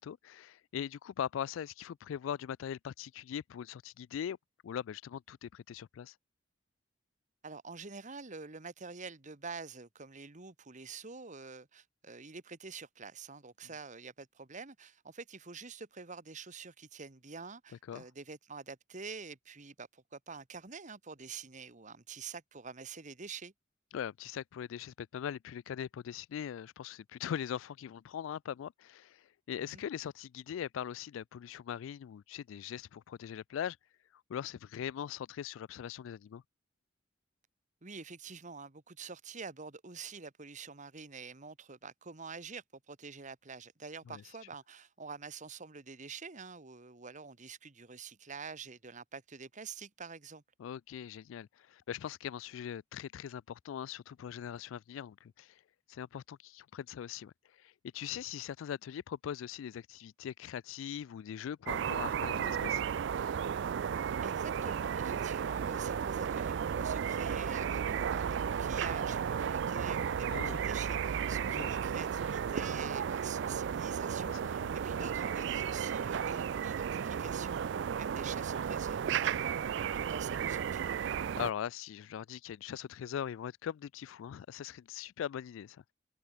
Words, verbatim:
tôt et du coup, par rapport à ça, est-ce qu'il faut prévoir du matériel particulier pour une sortie guidée ou alors, bah, justement tout est prêté sur place? Alors, en général, heu, le matériel de base, heu, comme les loupes ou les seaux, heu heu, il est prêté sur place, hein, donc Mmh. ça, il y a pas de problème. En fait, il faut juste prévoir des chaussures qui tiennent bien, D'accord. heu, des vêtements adaptés et puis, bah, pourquoi pas un carnet, hein, pour dessiner ou un petit sac pour ramasser les déchets. Ouais, un petit sac pour les déchets, ça peut être pas mal et puis le carnet pour dessiner, heu, je pense que c'est plutôt les enfants qui vont le prendre, hein, pas moi et est-ce Mmh. que les sorties guidées, elles parlent aussi de la pollution marine ou tu sais, des gestes pour protéger la plage? Ou alors c'est vraiment centré sur l'observation des animaux? Oui, effectivement, hein, beaucoup de sorties abordent aussi la pollution marine et montrent bah, comment agir pour protéger la plage. D'ailleurs, Ouais, c'est parfois, sûr. ben, on ramasse ensemble des déchets, hein, ou, ou alors on discute du recyclage et de l'impact des plastiques, par exemple. OK, génial. Bah, je pense qu'il y a un sujet, heu, très, très important, hein, surtout pour la génération à venir, donc heu, c'est important qu'ils comprennent ça aussi, ouais. Et tu sais si certains ateliers proposent aussi des activités créatives ou des jeux pour apprendre à regarder l'espace? Exactement, effectivement, heu, certains ateliers proposent de créer avec, heu, bah, du coquillage, du velouté ou des petits déchets, ce qui lie créativité et bah, sensibilisation. Et puis d'autres organisent aussi, heu, des journées d'identification ou même des chasses au trésor, hein, tout tout en s'amusant, tu vois? Alors là, si je leur dis qu'il y a une chasse au trésor, ils vont être comme des petits fous, hein. Ah ça serait une super bonne idée ça.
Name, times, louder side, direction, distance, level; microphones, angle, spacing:
voice 1, 0.0-4.4 4.6-6.1 17.9-18.0 23.9-33.8 34.3-36.4 44.1-44.2 50.6-55.6 55.9-62.8 70.3-70.6 71.5-71.7 74.3-74.7 81.4-85.9, left 9 dB, 90° left, 0.3 m, -41 dB
voice 2, 7.4-23.5 29.6-29.8 37.8-50.4 64.2-80.9, right 5 dB, 40° right, 1.5 m, -47 dB
sound 1, 61.7-81.5, right 7 dB, 65° right, 0.4 m, -34 dB
head